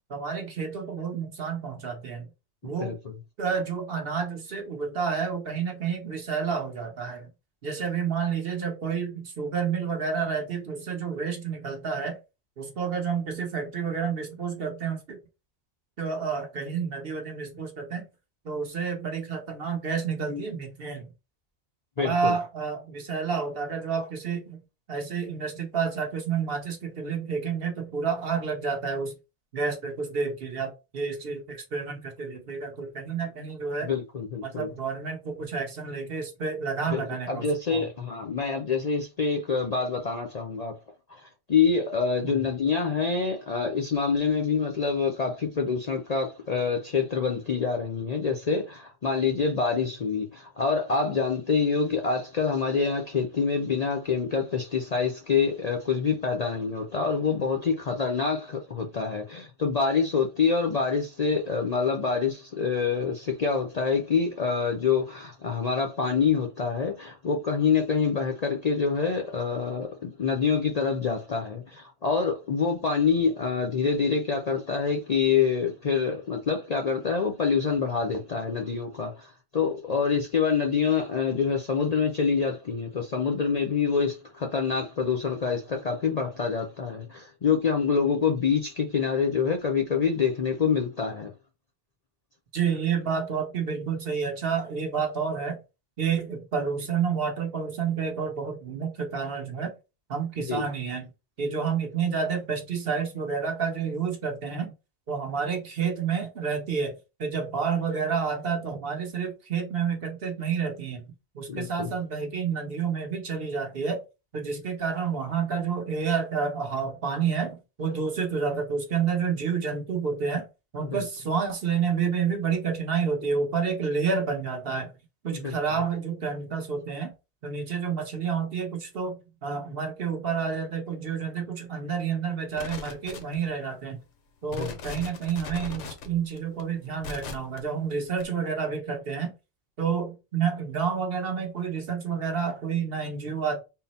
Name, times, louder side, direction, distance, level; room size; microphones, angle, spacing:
voice 1, 0.1-2.3 2.6-2.9 3.4-7.3 7.6-12.2 12.6-15.2 16.0-18.0 18.4-21.1 22.0-24.6 24.9-29.2 29.5-33.9 34.4-37.9 42.2-42.4 92.5-95.6 96.0-99.7 100.1-101.1 101.4-104.7 105.1-111.0 111.3-114.0 114.3-120.5 120.7-124.9 125.2-127.1 127.4-134.0 134.4-139.3 139.8-143.6, right 6 dB, 55° right, 1.1 m, -29 dB
voice 2, 2.6-2.9 22.0-22.3 33.8-34.7 36.9-40.7 41.2-91.3 100.5-100.6 111.5-111.9 120.8-121.0 125.3-125.8 134.6-134.7, left 5 dB, 50° left, 0.5 m, -26 dB
sound 1, 132.5-133.6 134.1-134.2 134.5-137.6 138.2-138.3, left 4 dB, 90° left, 1.1 m, -39 dB
3.7 x 2.1 x 4.1 m
omnidirectional pair, 1.2 m